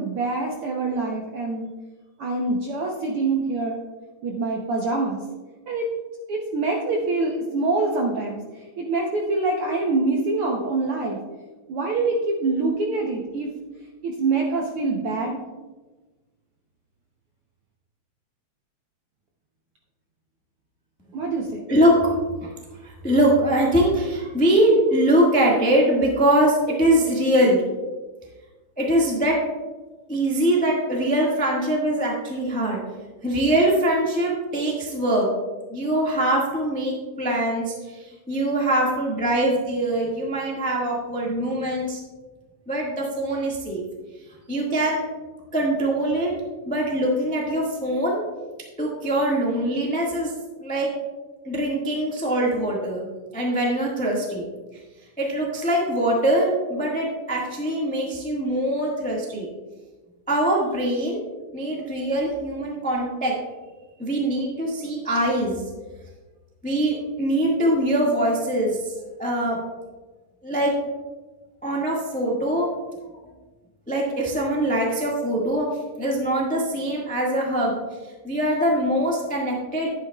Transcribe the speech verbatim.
best ever life, and I am just sitting here with my pajamas. And it, it makes me feel small sometimes. It makes me feel like I am missing out on life. Why do we keep looking at it if it's make us feel bad? What do you say? Look, look, I think we look at it because it is real. It is that easy that real friendship is actually hard. Real friendship takes work. You have to make plans, you have to drive there, you might have awkward moments, but the phone is safe. You can control it, but looking at your phone to cure loneliness is like drinking salt water and when you're thirsty. It looks like water, but it actually makes you more thirsty. Our brain need real human contact. We need to see eyes. We need to hear voices. Uh, like on a photo, like if someone likes your photo, is not the same as a hug. We are the most connected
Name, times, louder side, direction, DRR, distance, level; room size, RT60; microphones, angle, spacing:
voice 1, 0.0-1.7 2.2-3.8 4.2-5.2 5.7-5.9 6.3-11.2 11.7-13.5 14.0-15.4 21.1-21.6, right 3 dB, 70° right, 0 dB, 1.3 m, -25 dB
voice 2, 22.8-27.6 28.8-29.4 30.1-32.8 33.2-35.3 35.7-42.0 42.7-43.8 44.5-45.0 45.5-46.3 46.7-48.2 48.8-50.3 50.6-50.9 51.4-53.1 53.3-54.4 55.2-59.5 60.3-61.2 61.5-63.3 64.0-65.6 66.6-68.8 69.2-69.6 70.4-70.7 71.6-72.7 73.9-75.7 76.0-77.8 78.2-79.9, right 1 dB, 10° left, -3 dB, 0.5 m, -22 dB
11.0 x 9.7 x 2.3 m, 1.2 s
omnidirectional pair, 3.4 m